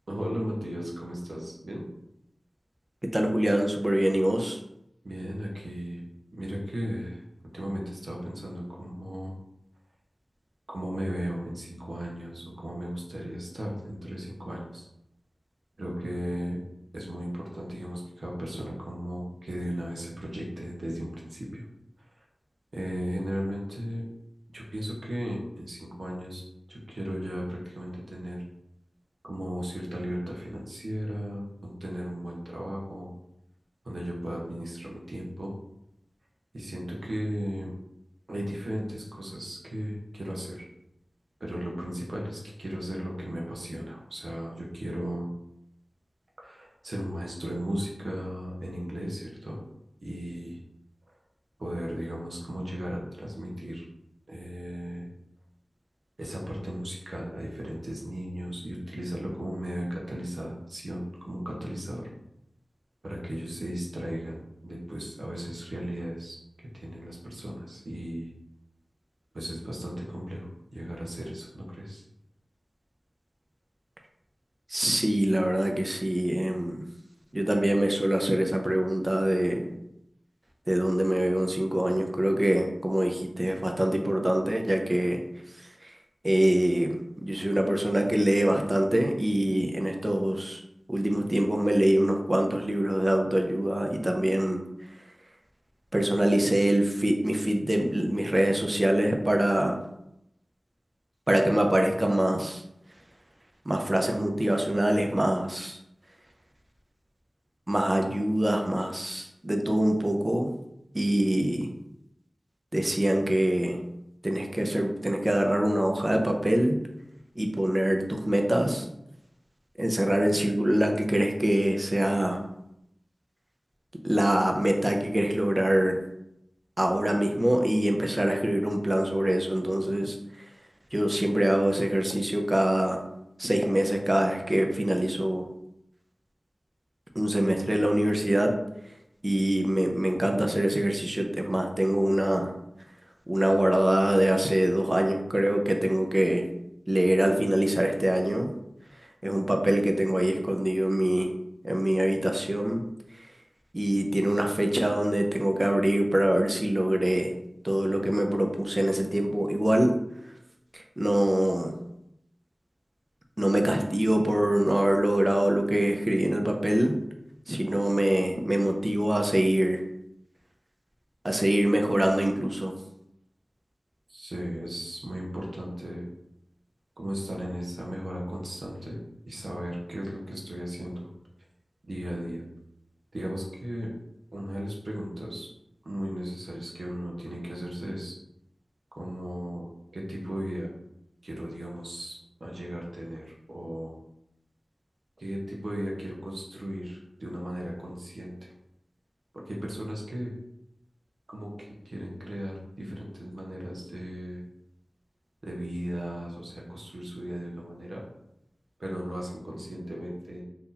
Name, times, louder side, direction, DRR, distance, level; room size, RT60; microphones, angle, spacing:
voice 1, 0.1-1.8 5.0-6.0 6.3-7.2 7.5-9.3 10.7-14.9 15.8-16.6 16.9-21.6 22.0-22.1 22.7-24.0 24.5-26.4 26.7-28.4 29.2-33.1 33.8-35.5 36.5-37.7 38.3-40.6 41.4-45.3 46.4-49.6 50.0-50.6 51.6-53.8 54.3-55.1 56.2-62.1 63.0-66.4 66.7-68.3 69.3-72.0 174.1-176.0 177.0-179.0 179.3-181.1 181.8-182.4 183.1-183.9 184.3-185.5 185.8-188.2 188.9-189.6 189.9-190.7 191.2-194.0 195.2-198.5 199.4-200.3 201.3-204.4 205.4-208.0 208.8-210.4, equal, 80° right, -2 dB, 0.9 m, -36 dB
voice 2, 3.0-4.6 74.7-76.8 77.3-79.6 80.7-85.2 85.8-85.9 86.2-90.6 90.9-94.6 95.9-99.8 101.3-102.6 103.7-105.8 107.7-110.5 110.9-111.7 112.7-113.8 114.2-116.8 117.4-118.9 119.8-122.4 124.0-126.0 126.8-130.2 130.9-133.0 133.4-135.4 137.1-138.5 139.2-142.5 143.3-146.5 146.9-148.5 149.2-151.3 151.6-152.8 153.1-153.3 153.7-157.3 157.6-160.0 160.7-161.7 163.4-166.9 167.5-169.8 171.2-172.7, right 1 dB, 35° right, 3 dB, 0.6 m, -24 dB
2.9 x 2.6 x 3.8 m, 0.81 s
wide cardioid pair, 45°, 0 cm